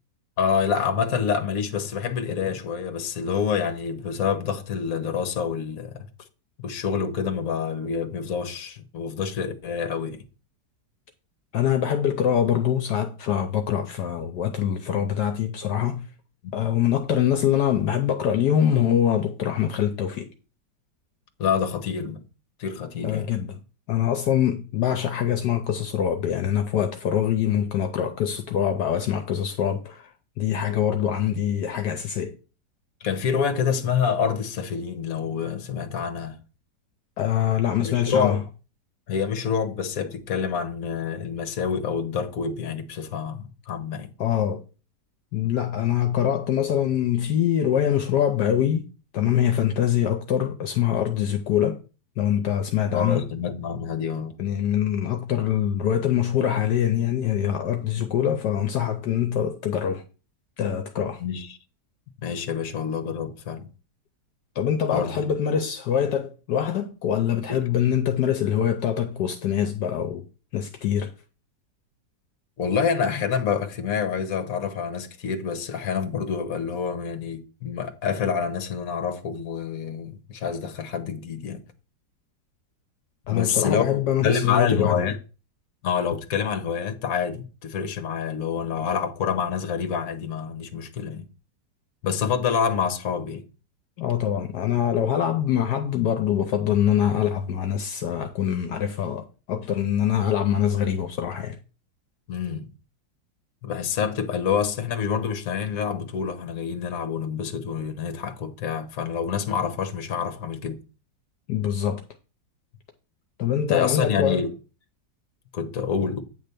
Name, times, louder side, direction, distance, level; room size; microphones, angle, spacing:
voice 1, 0.4-6.1 6.6-10.2 16.4-16.6 21.4-22.2 22.6-23.3 33.0-36.4 37.8-38.4 39.1-44.1 52.9-54.3 61.2-61.6 62.2-63.7 64.9-65.6 67.5-67.6 72.6-81.6 83.3-83.9 84.2-85.2 85.8-91.3 92.0-93.4 102.3-102.7 103.6-110.8 113.7-114.5 115.5-116.2, left 7 dB, 55° left, 1.3 m, -27 dB
voice 2, 11.5-16.1 16.5-20.3 23.0-23.6 23.9-30.1 30.4-32.3 37.2-38.4 44.2-44.6 45.3-48.8 49.1-51.8 52.2-53.2 54.4-60.0 60.6-61.2 64.6-70.2 70.5-71.1 83.3-85.1 94.0-101.6 111.5-112.0 113.4-114.4, left 9 dB, 75° left, 1.3 m, -24 dB
9.0 x 3.3 x 6.7 m
omnidirectional pair, 1.9 m